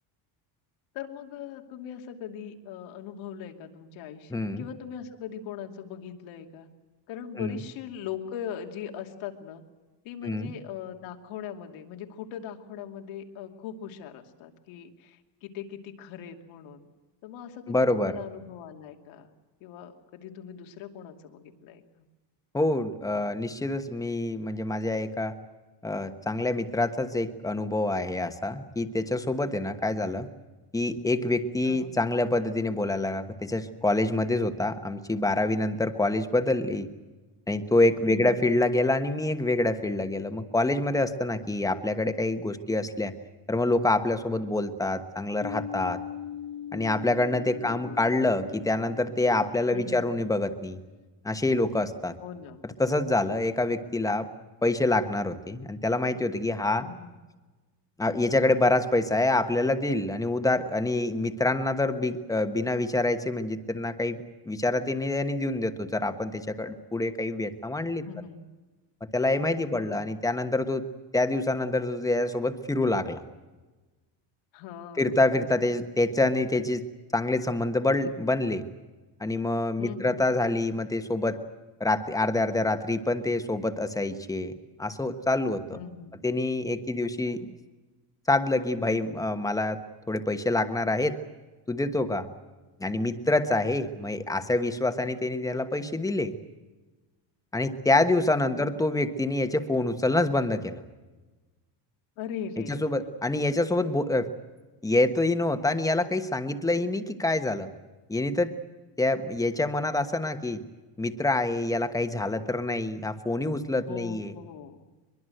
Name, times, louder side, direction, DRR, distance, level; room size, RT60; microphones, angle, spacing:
voice 1, 0.9-6.7 7.1-9.6 10.0-16.8 17.2-19.3 19.6-22.0 31.6-31.9 38.0-38.4 47.6-48.0 49.7-50.1 52.2-52.7 56.8-57.2 68.0-68.5 69.7-70.1 74.5-75.7 79.8-80.3 85.7-86.2 87.0-87.5 98.5-98.7 102.2-102.9 113.9-114.8, left 8 dB, 85° left, 4 dB, 2.8 m, -40 dB
voice 2, 4.3-4.6 7.4-7.5 10.2-10.5 17.7-18.1 22.5-25.4 25.8-30.3 30.7-36.9 37.5-43.1 43.5-46.0 46.7-50.8 51.2-52.1 52.8-54.3 54.6-56.8 58.0-68.1 69.1-70.8 71.1-73.2 75.0-76.8 77.1-78.7 79.2-81.4 81.8-84.5 84.8-85.8 86.2-87.5 88.3-89.8 90.1-91.2 91.7-92.3 92.8-96.3 97.5-100.8 102.7-104.3 104.8-107.7 108.1-108.5 109.0-110.6 111.0-114.3, left 2 dB, 5° left, 8 dB, 1.2 m, -26 dB
sound 1, 45.4-50.9, left 9 dB, 65° left, 1.9 m, -41 dB
23.0 x 23.0 x 7.9 m, 1.2 s
cardioid pair, 165°, 45 cm